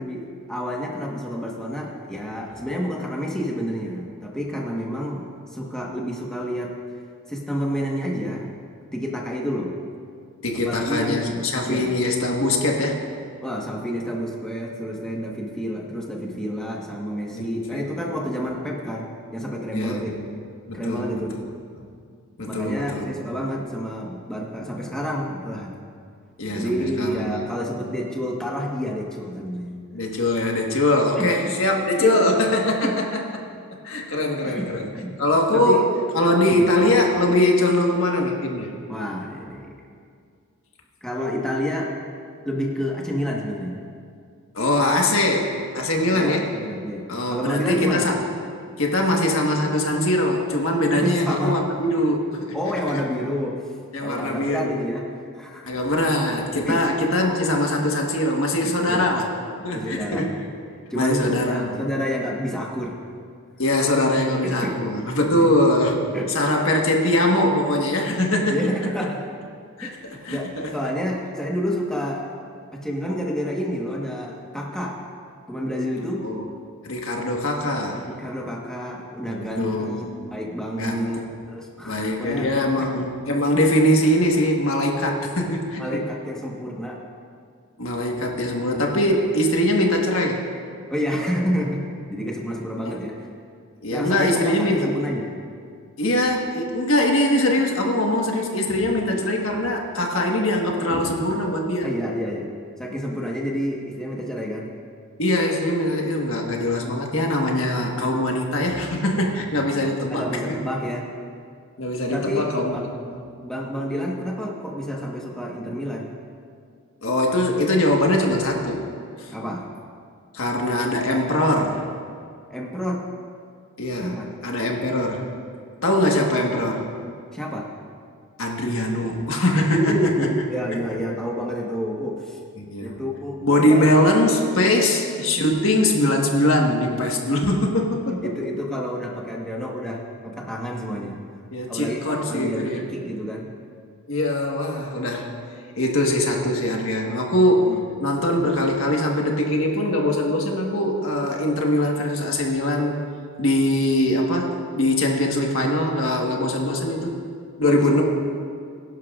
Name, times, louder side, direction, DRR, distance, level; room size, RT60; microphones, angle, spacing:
voice 1, 0.0-6.7 7.3-8.6 8.9-9.7 10.6-12.0 13.4-20.2 20.7-21.3 22.4-25.8 26.4-29.8 31.1-31.5 32.0-32.2 32.8-33.0 34.4-34.7 34.9-35.9 36.5-36.7 38.9-39.7 41.0-41.9 42.4-43.8 46.1-48.1 50.9-51.6 52.5-53.7 54.0-55.7 56.7-56.8 58.6-59.1 59.7-60.3 60.9-63.0 64.4-64.8 65.3-65.5 66.1-66.4 68.0-68.2 68.5-69.3 69.8-70.0 70.3-72.3 72.7-75.0 75.5-76.2 78.1-83.0 85.8-87.0 88.1-88.2 90.9-93.2 93.9-95.3 101.8-102.5 102.8-104.7 109.1-109.4 109.7-111.1 112.1-112.5 112.7-112.8 113.4-116.1 119.3-119.7 122.5-123.0 124.0-124.3 127.3-127.6 129.7-132.4 132.8-133.8 138.1-141.2 141.7-143.5 147.6-147.8 157.6-158.0, equal, 5° left, -3 dB, 1.3 m, -29 dB
voice 2, 10.4-13.0 17.3-17.9 19.7-20.3 20.7-21.4 21.7-21.8 22.4-23.1 26.4-27.4 29.9-33.0 33.8-34.9 35.2-35.8 36.1-38.7 44.5-46.5 47.1-48.2 48.8-52.6 53.9-54.7 55.7-59.3 59.6-60.4 60.9-61.8 63.6-66.0 66.3-68.7 69.8-70.7 76.2-76.4 76.8-78.1 79.6-79.9 80.2-80.3 80.7-81.3 81.8-86.0 87.8-90.5 92.8-93.0 93.8-94.9 96.0-101.9 105.2-110.6 111.8-112.8 113.1-113.2 117.0-118.9 119.2-119.3 120.3-121.8 123.8-125.3 125.8-126.9 128.4-130.3 132.6-133.0 133.4-138.2 141.5-142.8 144.1-145.3 145.8-152.9 153.4-157.3 157.6-158.0, left 1 dB, 65° left, 1 dB, 1.5 m, -22 dB
22.0 x 11.5 x 2.5 m, 2.2 s
head